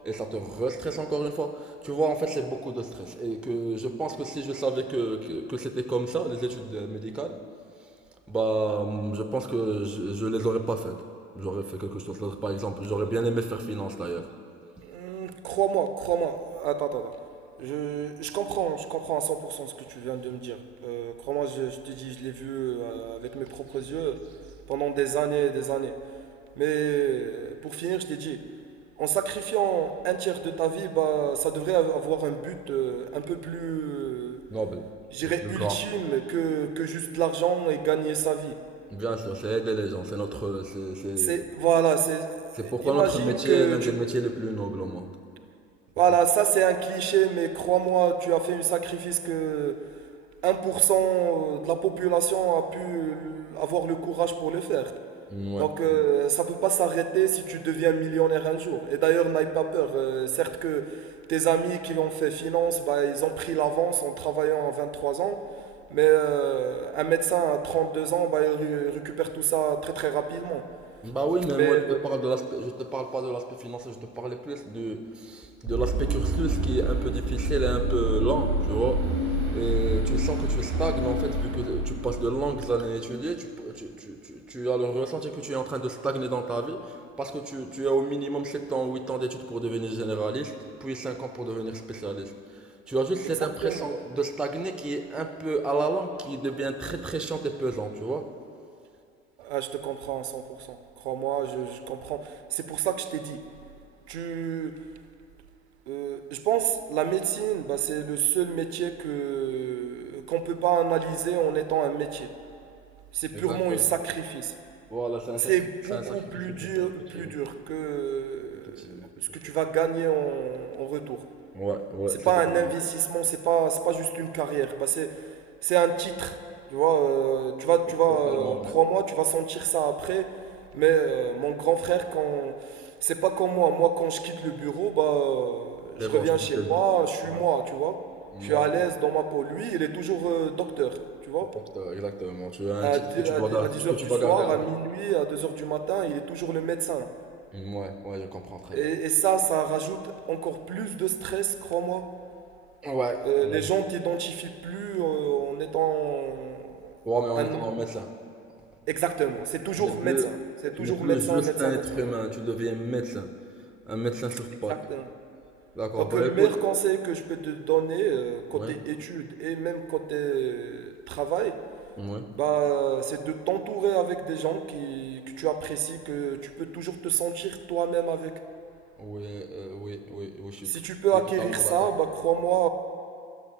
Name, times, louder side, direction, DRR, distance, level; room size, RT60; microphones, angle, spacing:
voice 1, 0.0-7.4 8.3-11.0 11.3-14.3 34.5-34.9 35.4-35.8 38.9-41.4 42.5-45.1 55.3-56.0 71.0-79.0 79.5-90.5 90.8-98.3 113.3-113.9 114.9-115.5 115.9-116.0 116.5-116.9 117.1-117.3 118.8-119.1 119.4-119.5 121.5-122.3 122.6-122.7 128.3-128.7 136.0-136.7 137.2-137.4 138.3-138.7 141.7-144.5 147.5-148.9 152.8-153.6 157.1-158.1 159.8-160.3 160.8-163.3 163.9-164.7 165.8-166.5 168.5-168.8 172.0-172.3 179.0-180.7 181.4-181.7, right 3 dB, 5° right, 7 dB, 0.4 m, -30 dB
voice 2, 14.8-17.2 17.6-24.2 24.7-26.0 26.6-28.4 29.0-34.4 35.1-38.6 41.2-42.4 42.6-43.9 46.0-49.8 50.4-54.9 55.6-65.5 65.9-70.7 71.5-72.1 93.6-93.9 99.4-103.4 104.1-104.8 105.9-112.3 113.1-114.5 115.4-121.2 122.3-125.3 125.6-126.4 126.7-130.3 130.7-138.0 138.4-141.6 142.8-144.0 144.2-147.1 148.7-152.1 153.2-156.9 157.4-157.6 158.9-160.4 160.6-161.8 164.7-165.1 166.0-171.6 172.3-178.4 180.6-182.7, right 10 dB, 70° right, 10 dB, 0.5 m, -27 dB
sound 1, 75.7-83.1, right 1 dB, 85° right, 1.0 m, -27 dB
12.5 x 6.4 x 2.7 m, 2.4 s
figure-of-eight pair, 60°, 34 cm